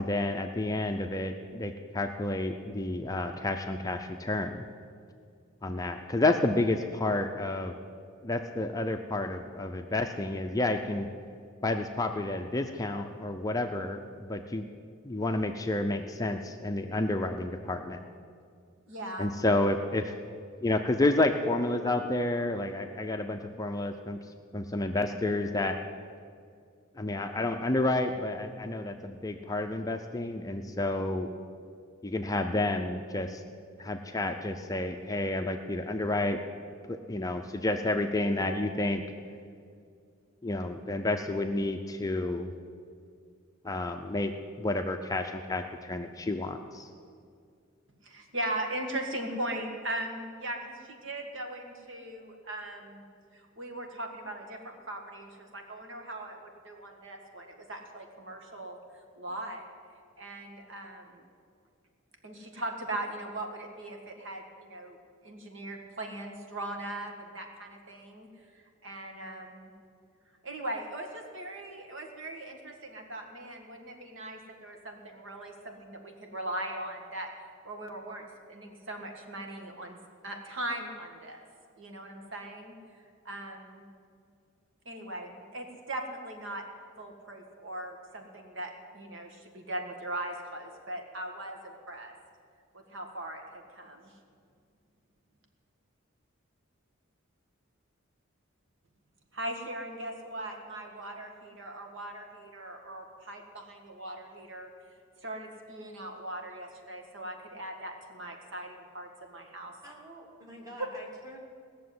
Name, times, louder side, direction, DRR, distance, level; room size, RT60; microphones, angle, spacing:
voice 1, 0.0-4.6 5.6-7.7 8.2-11.1 11.6-14.7 15.0-18.0 19.2-20.1 20.6-24.2 24.5-25.8 27.0-31.3 32.0-33.4 33.8-36.4 36.9-39.0 40.4-42.5 43.6-44.3 44.6-46.9, left 2 dB, 15° left, 5 dB, 0.5 m, -30 dB
voice 2, 18.9-19.3 48.0-53.0 53.3-58.8 59.2-59.6 60.2-61.2 62.2-65.0 65.2-69.7 70.4-77.3 77.6-80.0 80.2-81.4 81.8-83.8 84.9-86.6 87.0-92.1 92.7-94.1 99.3-104.7 105.2-109.7, right 1 dB, 65° right, 3 dB, 1.8 m, -39 dB
voice 3, 109.8-111.4, equal, 15° right, -2 dB, 2.6 m, -47 dB
18.0 x 6.8 x 9.5 m, 2.2 s
head